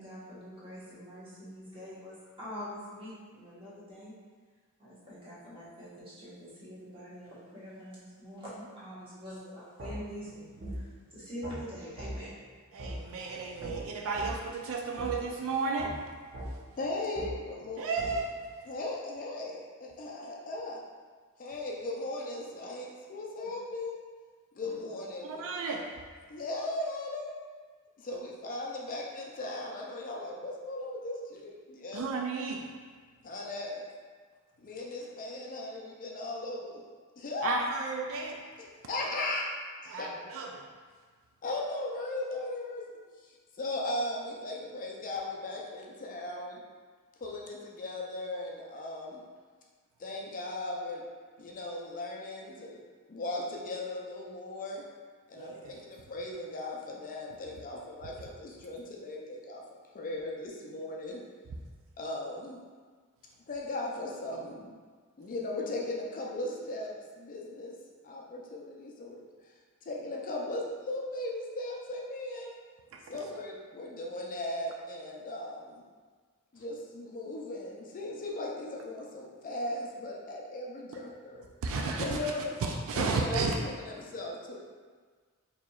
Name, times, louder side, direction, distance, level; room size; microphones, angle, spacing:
voice 1, 0.0-4.1 4.8-12.3, equal, 25° right, 1.2 m, -45 dB
sound 1, 9.8-9.9 10.6-10.8 11.4-11.6 12.0-12.1 12.8-12.9 13.6-13.7 14.2-14.3 15.0-15.1 15.8-15.9 16.3-16.5 17.2-17.3 18.0-18.1, right 1 dB, 45° right, 0.8 m, -39 dB
voice 2, 12.7-16.0 17.8-18.3 24.7-24.8 25.2-25.9 31.9-32.7 37.4-38.5 39.9-40.7 55.4-55.8 72.9-73.2 81.6-82.3 82.6-83.6, right 4 dB, 60° right, 0.3 m, -33 dB
voice 3, 16.8-17.8 18.7-20.8 21.4-24.0 24.5-25.4 26.3-27.3 28.0-32.0 33.2-33.8 34.6-36.8 37.2-37.5 38.9-39.5 39.8-40.1 41.4-42.9 43.6-46.6 47.2-49.2 50.0-51.0 51.4-52.8 53.1-54.8 55.3-59.6 59.9-61.2 62.0-62.6 63.5-64.8 65.2-66.9 67.2-67.7 68.0-69.2 69.9-72.5 73.1-75.8 76.5-81.4 82.0-82.5 82.9-84.6, left 2 dB, 40° left, 0.4 m, -37 dB
4.7 x 2.9 x 2.3 m
head